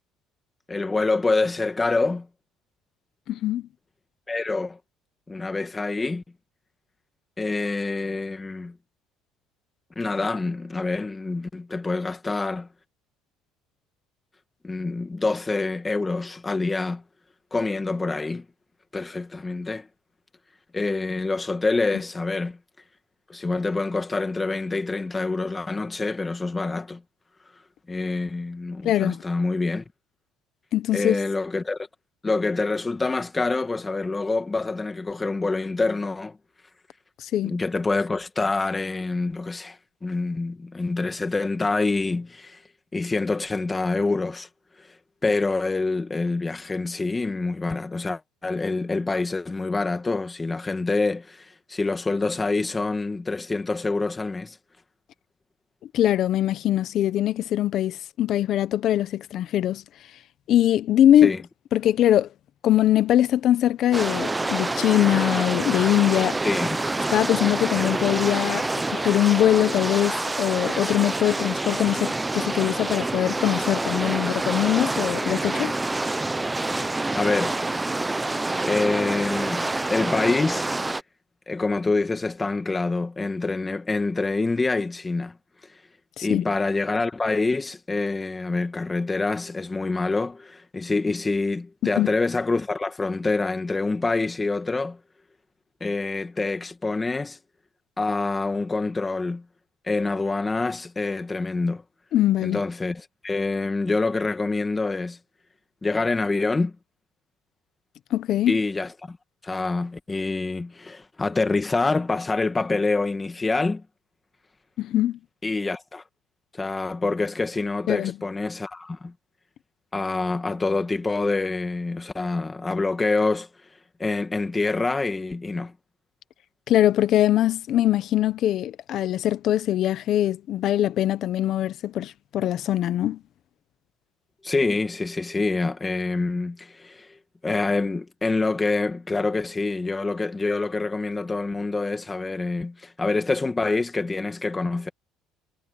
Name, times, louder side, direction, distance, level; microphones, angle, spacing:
voice 1, 0.7-2.3 4.3-4.8 5.3-6.2 7.4-8.8 10.0-12.7 14.6-17.0 17.5-18.4 18.9-19.9 20.7-22.6 23.3-27.0 27.9-29.8 30.9-31.9 32.2-36.4 37.4-42.6 42.9-44.5 45.2-54.6 61.2-61.4 66.4-66.8 77.2-77.6 78.7-80.7 81.5-85.3 86.2-95.0 95.8-97.4 98.0-99.4 99.9-101.8 102.4-105.2 105.8-106.7 108.5-109.2 109.4-113.8 115.4-116.0 116.5-119.1 119.9-123.5 124.0-125.7 134.4-137.1 137.4-144.9, left 3 dB, 15° left, 2.2 m, -26 dB
voice 2, 3.3-3.7 28.8-29.2 30.7-31.2 37.2-37.6 55.9-59.8 60.5-61.3 61.7-62.3 62.6-66.4 67.1-75.7 86.2-86.4 92.0-92.1 102.1-102.6 108.1-108.6 114.8-115.2 117.9-118.1 126.7-133.2, left 12 dB, 55° left, 1.1 m, -22 dB
sound 1, 63.9-81.0, right 2 dB, 10° right, 0.8 m, -27 dB
cardioid pair, 115°, 0 cm